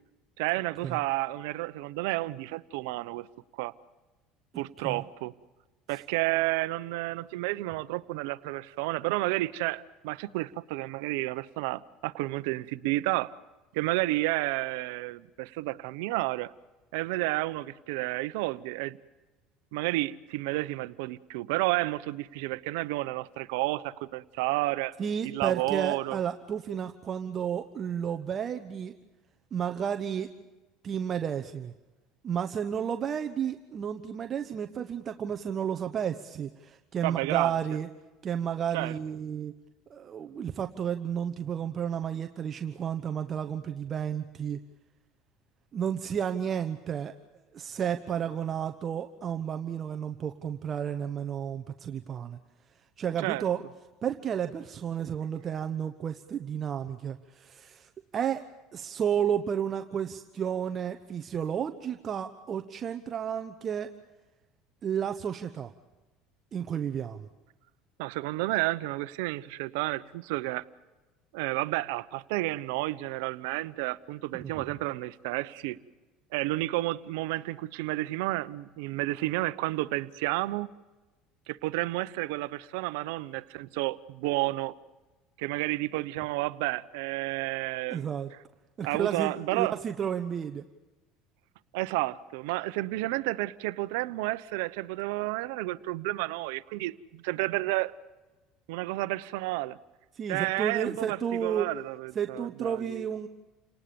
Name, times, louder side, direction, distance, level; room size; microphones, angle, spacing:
voice 1, 0.4-3.3 3.6-3.7 4.6-5.3 5.9-13.3 13.7-16.5 16.9-19.0 19.7-24.9 25.2-26.2 37.0-37.5 38.7-38.9 53.2-53.4 68.0-70.6 71.3-75.8 76.3-80.7 81.5-84.7 85.4-88.1 88.8-89.7 91.7-97.9 98.7-99.8 100.3-103.1, right 19 dB, 80° right, 0.9 m, -31 dB
voice 2, 25.0-28.9 29.5-30.3 30.8-31.7 32.2-37.9 38.2-39.5 39.9-44.6 45.7-47.1 47.5-52.4 53.0-53.6 54.0-58.4 58.7-63.9 64.8-65.7 66.5-67.3 74.4-74.7 87.9-88.3 88.8-90.6 100.1-101.7 102.1-103.3, right 8 dB, 35° right, 1.0 m, -32 dB
29.5 x 19.0 x 7.0 m
supercardioid pair, 120°, 0 cm